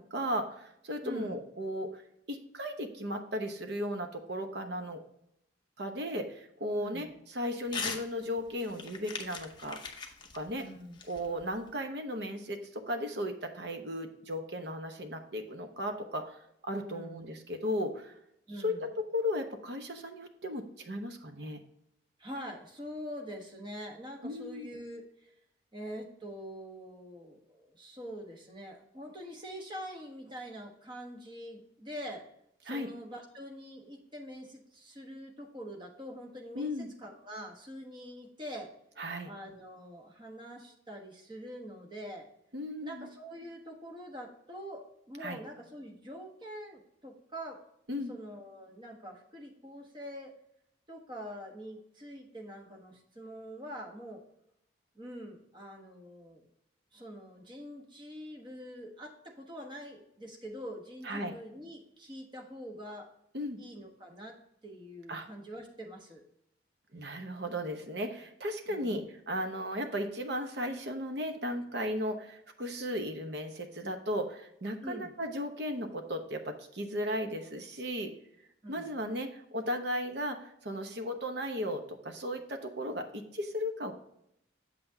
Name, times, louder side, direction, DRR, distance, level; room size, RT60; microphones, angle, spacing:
voice 1, 0.0-2.0 2.3-5.0 5.8-9.8 10.3-10.6 11.1-18.1 18.6-21.6 24.2-24.7 32.7-32.9 36.5-36.9 39.0-39.3 42.5-43.1 45.2-45.4 47.9-48.1 61.0-61.3 63.3-63.6 65.1-65.3 66.9-78.1 78.7-83.9, equal, 60° right, 5 dB, 0.9 m, -36 dB
voice 2, 1.0-1.4 6.8-7.1 10.5-11.0 16.8-17.2 18.5-18.9 22.2-25.3 25.7-32.3 32.6-38.7 39.3-42.3 42.8-47.6 48.1-50.3 50.9-54.2 54.9-56.4 56.9-63.1 63.6-64.3 64.6-66.2 68.7-69.1 74.8-75.1 78.6-79.0, equal, 25° right, 2 dB, 1.1 m, -45 dB
Crumpling crinkling / Tearing, 7.7-8.0 8.4-11.7, left 5 dB, 25° left, 0.7 m, -40 dB
7.5 x 5.9 x 2.7 m, 0.76 s
head